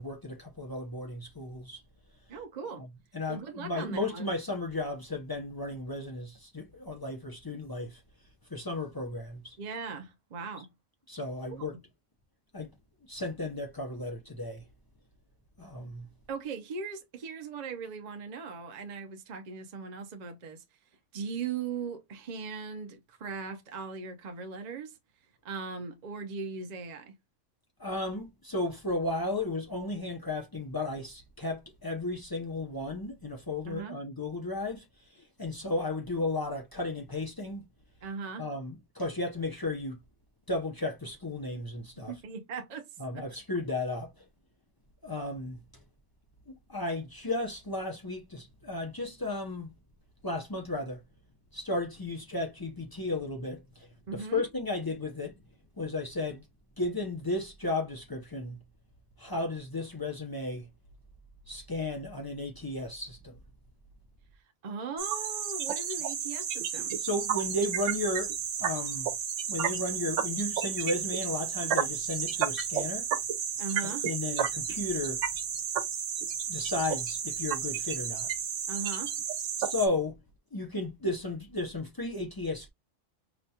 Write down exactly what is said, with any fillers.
worked at a couple of other boarding schools. Oh, cool. And well, I, my, most one. of my summer jobs have been running residence life or student life for summer programs. Yeah, wow. So cool. I worked, I sent them their cover letter today. Um, okay, here's here's what I really want to know, and I was talking to someone else about this. Do you handcraft all your cover letters, um, or do you use A I? Um, so for a while it was only handcrafting, but I kept every single one in a folder uh-huh. on Google Drive. And so I would do a lot of cutting and pasting. Uh-huh. Um, of course you have to make sure you double check for school names and stuff. Yes. Um, I've screwed that up. Um, I just last week, just, uh, just um, last month rather, started to use ChatGPT a little bit. The mm-hmm. first thing I did with it was I said, given this job description, how does this resume scan on an A T S system? Oh, what is an A T S system? So when they run your, um, when they run your, when you send your resume in, a lot of times they just send it to a scanner, uh-huh. and then a computer decides if you're a good fit or not. Uh-huh. So you can, there's some, there's some free A T S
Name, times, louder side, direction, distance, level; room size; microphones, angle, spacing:
voice 1, 0.0-1.8 3.1-8.0 8.5-9.6 11.1-11.8 12.5-12.7 13.1-14.6 15.6-16.1 27.8-34.8 35.4-37.7 38.4-40.0 40.5-42.1 43.0-44.2 45.0-45.6 46.5-49.7 50.2-51.0 51.5-55.3 55.8-56.4 56.8-58.6 59.2-60.7 61.5-63.4 67.0-68.3 68.6-69.1 69.5-73.1 73.8-75.2 76.5-78.3 79.6-80.2 80.5-82.7, left 2 dB, 35° left, 0.4 m, -34 dB
voice 2, 2.3-2.9 3.3-4.3 9.6-10.7 11.5-11.7 16.3-20.6 21.1-25.0 25.4-27.1 33.7-34.0 38.0-38.5 42.0-42.9 43.1-43.3 54.1-54.4 64.6-67.0 73.6-74.1 78.7-79.1, right 5 dB, 45° right, 0.6 m, -39 dB
sound 1, 65.0-79.9, right 8 dB, 80° right, 1.0 m, -32 dB
5.0 x 2.2 x 2.7 m
omnidirectional pair, 1.3 m